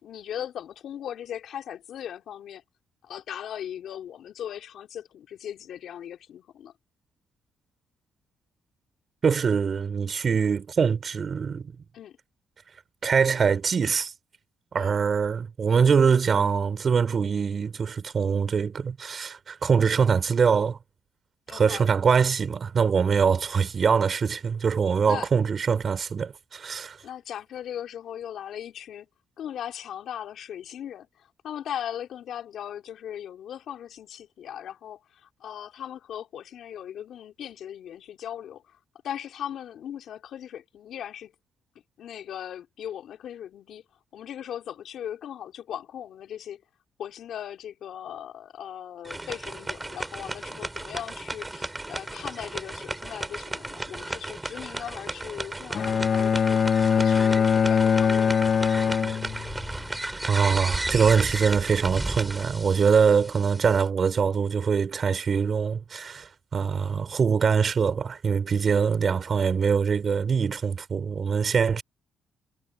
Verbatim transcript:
你觉得怎么通过这些开采资源方面，呃，达到一个我们作为长期的统治阶级的这样的一个平衡呢？就是你去控制嗯开采技术，而我们就是讲资本主义，就是从这个控制生产资料和生产关系嘛。那我们也要做一样的事情，就是我们要那控制生产资料。那假设这个时候又来了一群更加强大的水星人，他们带来了更加比较就是有毒的放射性气体啊，然后呃，他们和火星人有一个更便捷的语言去交流，但是他们目前的科技水平依然是比那个比我们的科技水平低。我们这个时候怎么去更好的去管控我们的这些火星的这个呃被使用者，然后完了之后怎么样去呃看待这个水星的这群人呢？我们是去殖民呢，还是去种啊，这个问题真的非常的困难。我觉得可能站在我的角度，就会采取一种呃互不干涉吧，因为毕竟两方也没有这个利益冲突。我们先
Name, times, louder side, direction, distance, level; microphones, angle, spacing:
voice 1, 0.0-2.6 3.0-6.7 11.9-12.2 14.8-15.0 21.5-21.8 25.1-25.3 27.0-29.1 29.4-31.1 31.4-38.6 39.0-41.3 42.0-43.8 44.1-46.6 47.0-56.6 56.9-58.4, left 10 dB, 70° left, 4.0 m, -38 dB
voice 2, 9.2-11.7 13.0-14.1 14.7-20.8 21.5-27.0 60.3-71.8, right 6 dB, 45° right, 4.3 m, -23 dB
sound 1, 49.0-63.9, right 2 dB, 15° right, 4.1 m, -34 dB
Bowed string instrument, 55.7-59.8, left 6 dB, 50° left, 0.7 m, -22 dB
cardioid pair, 90°, 0 cm